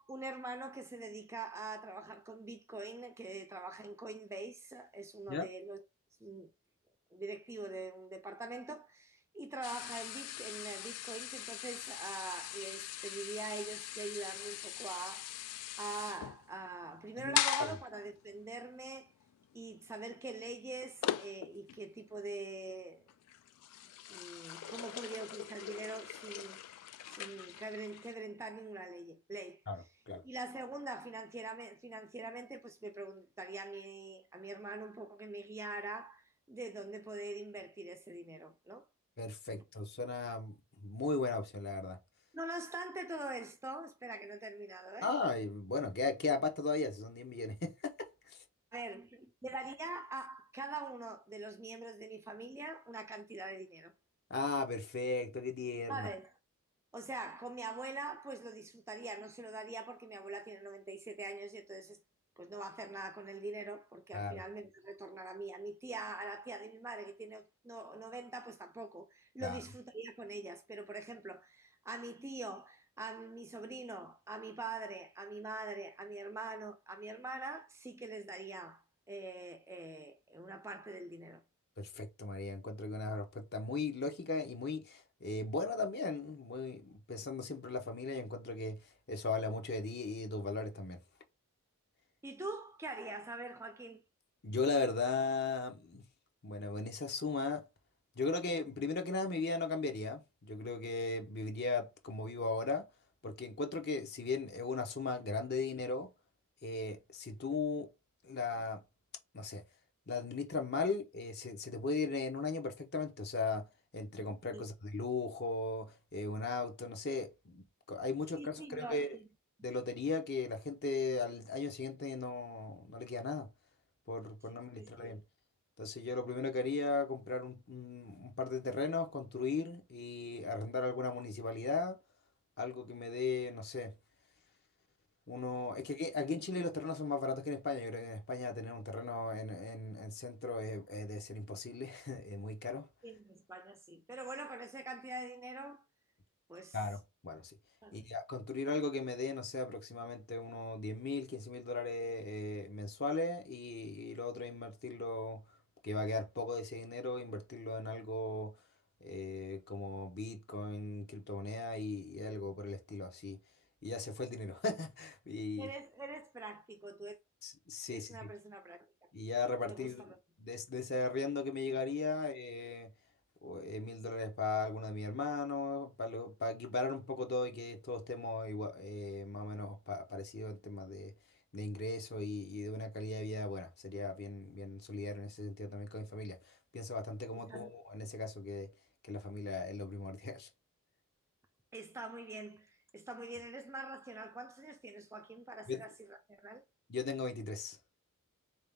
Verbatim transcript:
un hermano que se dedica a trabajar con Bitcoin, que trabaja en Coinbase, es uno yeah. de los directivos de un departamento y trabaja en, Bit, en Bitcoin, entonces uh, les pediría a ellos de ayudarme un poco a, a, a primero el abogado para defenderme y saber qué leyes eh, y qué tipo de cómo podría utilizar el dinero sin, sin quebrantar ninguna ley. ley. Claro, claro. Y la segunda, financieramente, financieramente, pues me preguntaría a mi, a mi hermano un poco que me guiara de dónde poder invertir ese dinero, ¿no? Perfecto, suena muy buena opción, la verdad. No, no obstante todo esto, espera que no he terminado, ¿eh? Ay, bueno, queda, queda pasta todavía, si son diez millones. A ver, le daría a cada uno de los miembros de mi familia una cantidad de dinero. Ah, perfecto, qué tierno. ¿Sabes? O sea, con mi abuela pues lo disfrutaría, no se lo daría porque mi abuela tiene noventa y siete años y entonces pues no va a hacer nada con el dinero porque claro. al final me va a retornar a mí. A mi tía, a la tía de mi madre que tiene noventa, pues tampoco. Lo claro. disfrutaría con ellas, pero por ejemplo, a mi tío, a mi sobrino, a mi padre, a mi madre, a mi hermano, a mi hermana, sí que les daría eh, eh, una parte del dinero. Perfecto, María. Encuentro que una respuesta muy lógica y muy eh, buena también. Muy pensando siempre en la familia, y encuentro que eso habla mucho de ti y de tus valores también. ¿Y tú qué harías? A ver, Joaquín. Yo la verdad, bueno, con esa suma, yo creo que primero que nada mi vida no cambiaría. Yo creo que viviría como vivo ahora, porque encuentro que si bien es una suma grande de dinero, eh, si tú la, no sé, la administras mal, eh, se, se te puede ir en un año perfectamente. O sea, entre comprar Sí, cosas de lujo, eh, un auto, no sé. co- Hay muchos sí, casos, sí, creo yo que, así. de lotería que la gente al año siguiente no, no le queda nada por, por no Sí, administrarla sí. bien. Entonces yo lo primero que haría, comprar un, un- un par de terrenos, construir y arrendar a alguna municipalidad, algo que me dé, no sé, uno... Es que aquí, aquí en Chile los terrenos son más baratos que en España. Yo creo que en España tener un terreno en, en, en centro es- es- debe ser imposible, es muy caro. Sí, en España sí. Pero bueno, con esa cantidad de dinero, Claro, pues... bueno, sí. Y ya, construir algo que me dé, no sé, aproximadamente unos diez mil, quince mil dólares eh, mensuales y, y lo otro invertirlo, que va a quedar poco de ese dinero, invertirlo en algo eh, como Bitcoin, criptomoneda y, y algo por el estilo así. Y ya se fue el dinero. Y Eres, eres práctico, tú eres sí, sí, una sí. persona práctica. Y ya Me gusta repartir mucho. de, de ese arriendo que me llegaría, eh, o, eh, mil dólares para alguno de mis hermanos, para, lo- para equiparar un poco todo y que todos estemos igual, eh, más o menos pa- parecidos en temas de, de ingresos y, y de una calidad de vida buena. Sería bien, bien solidario en ese sentido también con mi familia. Pienso bastante como tú Está, en ese caso que, que la familia es lo primordial. está muy bien, está muy bien, eres más racional. ¿Cuántos años tienes, Joaquín, para Yo, ser así racional? yo tengo veintitrés.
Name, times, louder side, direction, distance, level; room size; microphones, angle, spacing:
voice 1, 0.1-5.8 6.2-6.5 7.1-15.3 15.8-19.1 19.5-23.1 24.1-26.6 27.1-29.9 30.2-38.9 39.5-39.6 42.3-45.1 48.7-53.9 55.9-56.3 56.9-62.0 62.4-81.4 92.2-94.0 114.5-114.6 118.3-119.3 124.8-125.2 135.8-135.9 143.0-145.8 146.5-146.8 147.8-148.0 165.6-167.2 167.9-169.1 169.6-170.2 187.3-187.7 191.7-196.6, right 2 dB, 10° right, 0.4 m, -44 dB
sound 1, 9.6-21.8 22.2-22.5 23.1-28.1, left 12 dB, 90° left, 0.3 m, -41 dB
voice 2, 17.2-17.7 29.7-30.2 39.2-42.0 45.0-48.4 54.3-56.1 64.1-64.4 69.4-69.6 81.8-88.8 89.1-91.0 94.4-96.0 96.4-97.6 98.2-102.9 103.2-106.1 106.6-107.9 108.2-108.8 109.3-109.6 110.1-113.7 113.9-119.1 119.6-123.5 124.1-125.2 125.8-132.0 132.6-133.9 135.3-142.9 146.7-147.5 147.9-155.4 155.8-158.5 159.0-163.4 163.8-165.7 167.4-168.1 169.1-170.0 170.4-172.9 173.4-181.1 181.5-188.7 189.0-190.5 195.7-195.8 196.9-197.8, left 3 dB, 45° left, 0.7 m, -37 dB
3.9 x 2.7 x 3.5 m
head